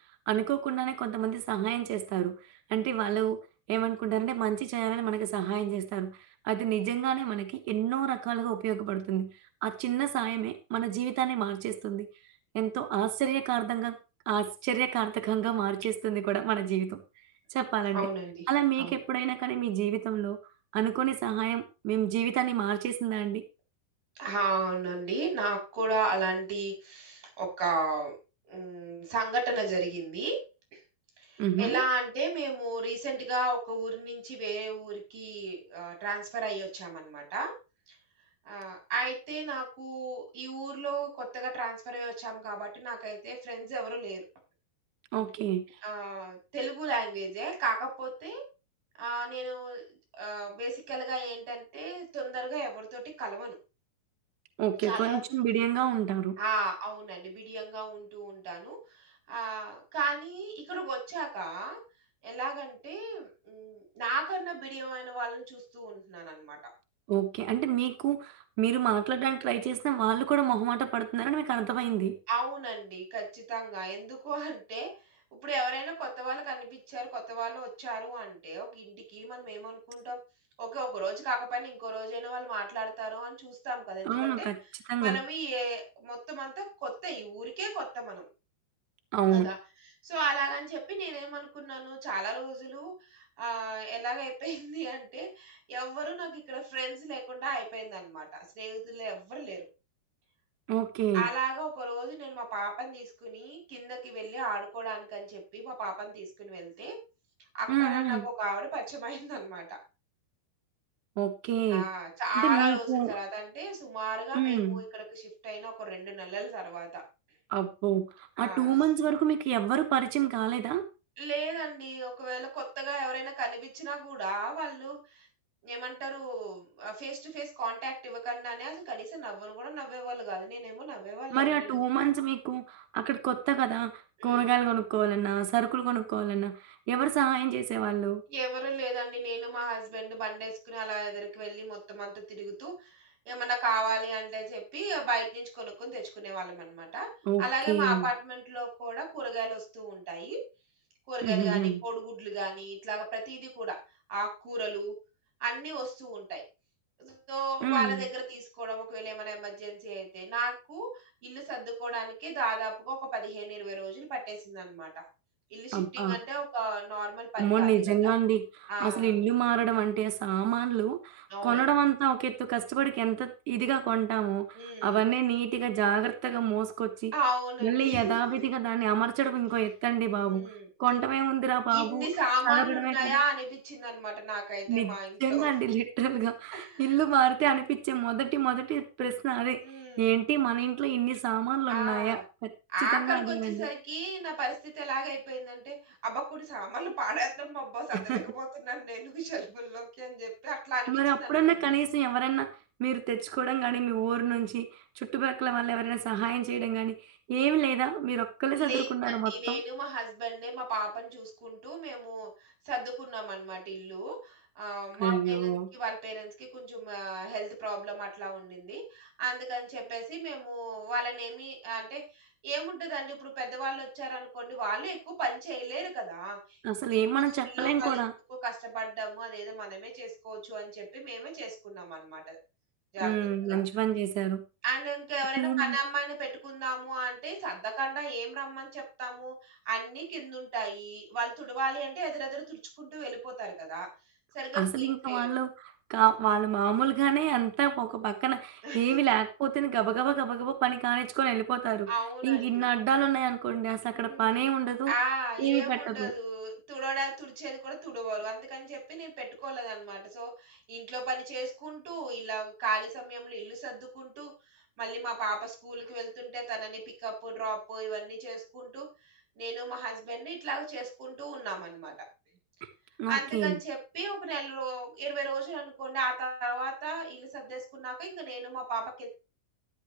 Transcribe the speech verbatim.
అనుకోకుండానే కొంతమంది సహాయం చేస్తారు. అంటే వాళ్ళు ఏమనుకుంటారంటే మంచి చేయాలని మనకి సహాయం చేస్తారు. అది నిజంగానే మనకి ఎన్నో రకాలుగా ఉపయోగపడుతుంది. ఆ చిన్న సాయమే మన జీవితాన్ని మార్చేస్తుంది. ఎంతో ఆశ్చర్యకార్థంగా ఆశ్చర్యకార్థకంగా మార్చేస్తుంది కూడా మన జీవితం చెప్పాలంటే. అవునండి. అలా అవును. మీకెప్పుడైనా కానీ మీ జీవితంలో అనుకోని సహాయం మేము జీవితాన్ని మార్చేసిందా అండి? ఆ! అవునండి. నాకు కూడా అలాంటి ఒక హ్మ్, సంఘటన జరిగింది. హుహు. ఎలా అంటే మేము రీసెంట్‌గా ఒక ఊరు నుంచి వేరే ఊరికి ఆహ్, ట్రాన్స్‌ఫర్ అయ్యొచ్చామనమాట. ఆహ్, అయితే నాకు ఈ ఊర్లో కొత్తగా ట్రాన్స్‌ఫర్ అయ్యొచ్చాం కాబట్టి నాకైతే ఫ్రెండ్స్ ఎవరు లేరు. ఓకే. ఆహ్, తెలుగు లాంగ్వేజే. కాకపోతే ఆహ్, నేను ఆహ్, బేసికల్‌గా ఏంటంటే తొందరగా ఎవరితోటి కలవను. ఓకే. చాలా కొంచెం బిడియంగా ఉంటారు. ఆ! అవునండి. బిడియంగా ఉంటూ ఉంటాను. ఆహ్, కానీ ఇక్కడికొచ్చాక ఎలాగంటే హ్మ్, నాకన్నా బిడియమైన వాళ్ళని చూస్తూ ఉంటున్నాననమాట. ఓకే. అంటే మీకు మీరు మాట్లాడడానికి ట్రై చేసినా వాళ్ళు కూడా మొహమాట పడుతున్నారని మీకర్థమైంది. అవునండి. ఖచ్చితంగా. ఎందుకు అంటే, ఇప్పుడు ఎవరైనా కొత్త వాళ్ళు కనిపిచ్చారు, కొత్త వాళ్ళు వచ్చారు అంటే, ఒక ఇంటికి మనం ఏమనుకుంటాం, ఓకే. ఒక రోజు కాకపోయినా ఇంకో రోజైనా వాళ్ళు మాట్లాడతారు అని చూస్తాం కదా! అవును. ఎందుకంటే, ఖచ్చితంగా. మనమి ఏ మొత్తం అంతా కొత్త. ఈ ఊరికే కొత్త మనం. అవును. కదా! సో, అలాగని చెప్పి నేనేమనుకున్నాను, చాలా రోజులు ఆహ్, ఎలాగైపోయింది అంటే, ఎవ్వరు నాకిక్కడ ఫ్రెండ్స్ లేకుండా అయిపోయిందనమాట. స్నేహితులు ఎవ్వరు లేరు. ఓకే. అలాగా ఒకరోజు నేను మా పాపని తీసుకొని కిందకి వెళ్లి ఆడుకోవడానికని చెప్పి మా పాపని తీసుకొని వెళ్తే, హ్మ్. అక్కడ హ్మ్. నాకొక ఆవిడ పరిచయమయిందనమాట. ఓకే. ఆ! అంటే చాలా మీకు రోజుల తర్వాత. అంటే సుమారుగా హ్మ్. మేము ఇక్కడికి షిఫ్ట్ అయిన ఒక రెండు నెలల తర్వాత. అబ్బో! ఆ రెండు ఆ! మంత్స్ వరకు మీకు ఎవ్వరు పరిచయం కాలేదా? లేదండి. ఒకవేళ కొత్తగా ఎవరైనా కనిపించినా గూడా వాళ్ళు ఏమంటారు ఆహ్, ఫేస్ టు ఫేస్ కాంటాక్ట్ ఇవ్వకుండానే అసలు కనీసం నవ్వను గూడా నవ్వేవాళ్ళు గాదు. నేనేమో మరి ఆ నవ్వేవాళ్ళేమో రెండు నేను. మంత్స్ మీకు అక్కడ కొత్త కదా! హ్మ్. కూరగాయలు కొనుక్కోవాలన్నా, సరుకులు కొనుక్కోవాలన్నా ఎవరు సహాయం చేసేవాళ్ళు? ఎవరు లేదండి. నేను మా హస్బెండ్ బండేసుకొని అలా ఎదరికి వెళ్లి మొత్తం అంతా తిరుగుతూ, ఏమన్నా కావాలి అంటే చెప్పి బయట నుంచి కొనుక్కొని తెచ్చుకునేవాళ్ళమనమాట. అలాగే ఓకే. మా అపార్ట్మెంట్‌లో కూడా కూరగాయలొస్తూ ఉంటాయి. కూరగాయలు హుహుహు. గాని, కోడిగుడ్లు గాని, ఇట్లాగా ప్రతీది కూడా ఆకుకూరలు అన్నీ వస్తూ ఉంటాయి. సో, వాళ్ళ హ్మ్. దగ్గర తీసుకోవడం ఒకవేళ ఏమైనా ఎమర్జెన్సీ అయితే. నాకు ఇల్లు సర్దుకోవడానికి దాదాపుగా ఒక పదిహేను, ఇరవై రోజులు పట్టేసిందనమాట. ఇల్లు అబ్బా! షిఫ్టింగ్ అంటే ఒక నార్మల్ పని అమ్మో! కాదు నిజంగా గదా! అండి. ఆ! అసలు ఇల్లు మారడం అంటే సామాన్లు కొనడం అవునండి. అంతా ఒక ఎత్తు కష్టపడి ఎంత ఇదిగా కొంటామో, హ్మ్. అవన్నీ నీట్‌గా జాగ్రత్తగా మోసుకొచ్చి, మళ్ళీ అవునండి. యథావిధిగా దాన్ని అమర్చడం ఇంకో ఎత్తండి బాబు. హ్మ్. కొంటమేముందిరా బాబు ఇన్ని సదరడమే కదా! సామాన్లున్నాయా అనిపిచ్చిందనమాట నాకైతే మా ఇంట్లో. నిజంగా అండి. లిటరల్‌గా ఇల్లు మారితే అనిపిచ్చే మొదటి మొదటి ప్రశ్న అదే. హ్మ్. ఏంటి మన ఇంట్లో ఇన్ని ఆ! సామాన్లున్నాయా? ఖచ్చితంగా అదేనండి. ఆఖరికొచ్చేసరికి నా పరిస్థితి ఎలాగైపోయిందంటే, అబ్బా! కొన్ని సామాన్లు పాడేద్దాం అబ్బా! సర్దలేకపోతున్నాను నేను షెల్ఫుల్లోకి అని జెప్పి అట్లా మరప్పుడన్నా అనిపిచ్చిందనమాట. కనీసం ఎవరన్నా మీరు తెచ్చుకోవడం గాని, మీ ఊరు నుంచి చుట్టుపక్కల వాళ్ళెవరైనా సహాయం చేయడం గాని, ఏమి లేదా? మీరొక్కళ్ళే సదురుకున్నారా లేదండి. మొత్తం? నేను, మా హస్బెండే మా పాపని చూసుకుంటూ మేము సర్దుకున్నామనమాట ఇల్లు. ఆహ్, మా అయ్యో! పేరెంట్స్‌కి, వాళ్ళ పేరెంట్స్‌కి కొంచెం ఆహ్, హెల్త్ ప్రాబ్లమ్ అట్లా ఉండింది. అందుకని చెప్పేసి మేము వాళ్ళనేమి అంటే ఏముంటదండి ఇప్పుడు పెద్దవాళ్ళొచ్చారనుకోండి, వాళ్ళు ఎక్కువ పని చేయలేరు కదా! అసలేం ఎందుకు మనం ఊరిలో చెప్పలేం కూడా. వాళ్ళెందుకు కష్టపడ్డము, అదేదో మనమే చేసుకోవచ్చు అని చెప్పి మేమే చేసుకున్నామనమాట హ్మ్. జాగ్రత్తగా. మంచి పని చేశారు. అండ్ ఇంకెవరైనా ఇప్పుడు పనమ్మాయిని పెట్టుకుందాము అంటే సర్దకండా ఏం రమ్మని చెప్తాము? అన్నీ కిందుంటాయి. వాళ్ళు తుడవాలి అంటే ఎదరెదర తుడుచుకుంటూ వెళ్ళిపోతారు కదా! సరిగ్గా క్లీన్ అసలింక చేయరు. వాళ్ళు కా వాళ్ళు మామూలుగానే అంతా ఒక పక్కన ఏమి లేకపోతేనే గబగబా, గబగబా పని కానిచ్చుకొని ఎళ్ళిపోతారు. ఇంకిన్ని అవునండి. అడ్డాలున్నాయనుకోండి అసలక్కడ హ్మ్. పనే ఉండదు. ఆ! ఏమి పెట్టదు. ఏముండదు. తుడవడ తుడిచేది కూడా తుడవరు. అందుకని చెప్పి నేను పెట్టుకోలేదనమాట. సో, ఇంట్లో పని చేసుకుంటూ, ఇలా ఖాళీ సమయంలో ఇల్లు సర్దుకుంటూ, మళ్ళీ మా పాప స్కూలుకి వెళ్తుంటే తనని పికప్, డ్రాప్ ఇవన్నీ చేసుకుంటూ, నేను మా హస్బెండ్ ఇట్లాగ చేసుకుంటూ ఉన్నామనమాట. ఓకే. అందుకని చెప్పి ఒక నెల రో ఇరవై రోజులనుకోండి. ఆ తర్వాత ఇల్లు సర్దేసుకున్నాక ఇంక నేను మా పాప కింద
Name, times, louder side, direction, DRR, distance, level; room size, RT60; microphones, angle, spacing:
voice 1, 0.3-2.4 2.7-3.4 3.7-6.2 6.4-9.3 9.6-12.1 12.6-14.0 14.3-17.0 17.5-18.1 18.5-20.4 20.7-23.4 31.4-31.8 45.1-45.6 54.6-56.4 67.1-72.2 84.1-84.6 84.9-85.2 89.1-89.5 100.7-101.3 107.7-108.3 111.2-111.9 112.4-113.1 114.3-114.8 117.5-120.8 131.3-138.2 147.3-148.1 151.2-151.8 157.6-158.0 165.7-166.2 167.4-177.1 177.6-180.5 180.8-182.1 182.5-183.2 184.7-185.0 185.2-189.6 190.0-192.5 192.8-193.7 197.9-198.2 200.9-202.5 202.8-207.0 207.3-209.6 215.0-215.7 226.6-228.1 233.0-234.4 235.4-235.8 244.5-251.9 252.2-254.9 255.4-256.1 273.0-273.6, right 12 dB, 70° right, 5 dB, 1.9 m, -28 dB
voice 2, 17.9-18.5 18.8-19.0 24.2-28.2 28.5-30.4 30.7-30.8 31.2-37.5 38.5-44.3 45.8-48.5 49.0-49.9 50.1-53.6 54.8-55.2 56.4-61.8 62.2-66.6 72.3-74.9 75.3-80.2 80.6-84.5 85.0-88.3 89.3-89.6 90.0-98.3 98.6-99.7 101.1-107.0 107.6-109.8 111.7-117.0 118.4-118.8 121.2-125.3 125.6-131.8 134.2-134.5 138.3-147.1 147.4-150.5 151.1-153.8 154.1-155.0 155.4-156.4 157.0-165.1 165.5-168.1 168.7-169.2 171.3-171.6 174.6-175.0 177.1-178.2 179.2-179.3 180.1-180.7 181.7-185.5 186.5-187.0 189.6-190.1 191.7-192.2 192.7-201.8 208.6-212.3 212.7-226.4 226.8-228.0 228.4-232.4 232.9-233.6 234.6-243.9 244.4-245.3 248.6-249.0 251.9-252.6 253.9-254.5 254.9-264.3 264.8-268.9 269.4-272.0 273.1-279.1, right 3 dB, 55° right, 3 dB, 5.6 m, -35 dB
14.0 x 11.0 x 3.1 m, 0.28 s
omnidirectional pair, 4.9 m